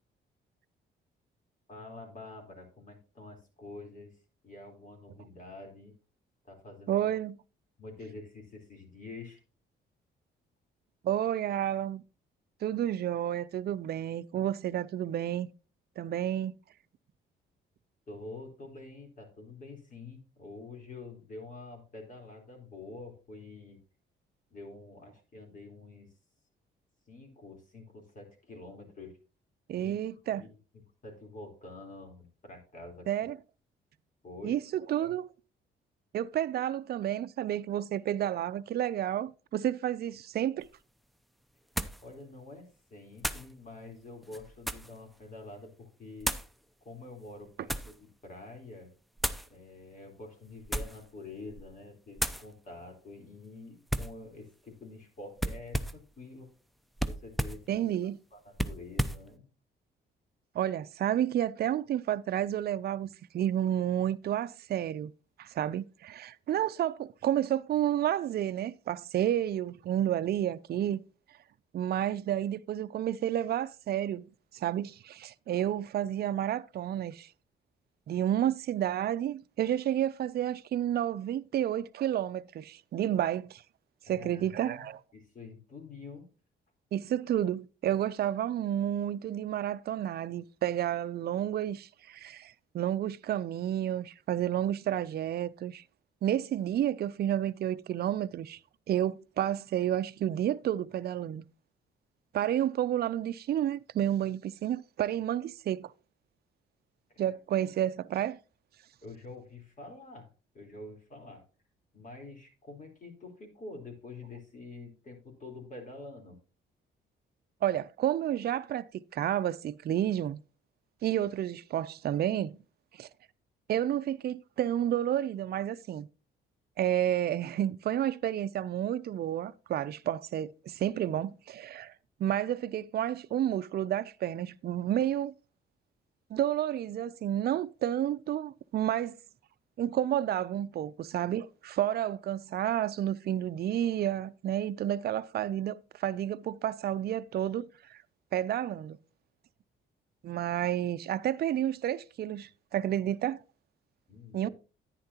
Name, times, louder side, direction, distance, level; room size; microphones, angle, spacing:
voice 1, 1.7-4.2 4.4-5.9 6.5-7.1 7.8-9.4 18.1-23.8 24.5-26.1 27.1-29.2 29.8-30.0 30.3-33.1 34.2-35.2 42.0-46.3 46.8-48.9 49.5-56.5 57.0-57.6 58.3-59.4 84.1-86.3 107.1-107.7 109.0-111.4 111.9-116.4 154.1-154.5, left 3 dB, 40° left, 3.8 m, -47 dB
voice 2, 6.9-7.3 11.0-12.0 12.6-15.5 16.0-16.5 29.7-30.4 33.1-33.4 34.4-35.3 36.1-40.7 57.7-58.2 60.5-65.1 65.4-71.0 71.7-74.2 74.5-77.3 78.1-83.6 84.1-85.0 86.9-95.8 96.2-98.6 98.9-101.4 102.3-105.9 107.2-108.4 117.6-120.4 121.0-122.6 123.0-123.1 123.7-126.1 126.8-131.9 132.2-135.3 136.3-139.2 139.8-148.0 148.3-149.0 150.2-153.4 154.3-154.5, right 11 dB, 55° right, 0.5 m, -30 dB
sound 1, 40.6-40.7 41.8-42.0 43.2-43.5 44.2-45.0 46.2-46.5 47.3-48.0 49.2-49.5 50.6-51.1 51.5-51.7 52.2-52.5 53.9-54.2 55.4-56.1 57.0-57.6 58.5-59.2, equal, ahead, 0.6 m, -33 dB
10.5 x 9.8 x 2.9 m
cardioid pair, 90°, 20 cm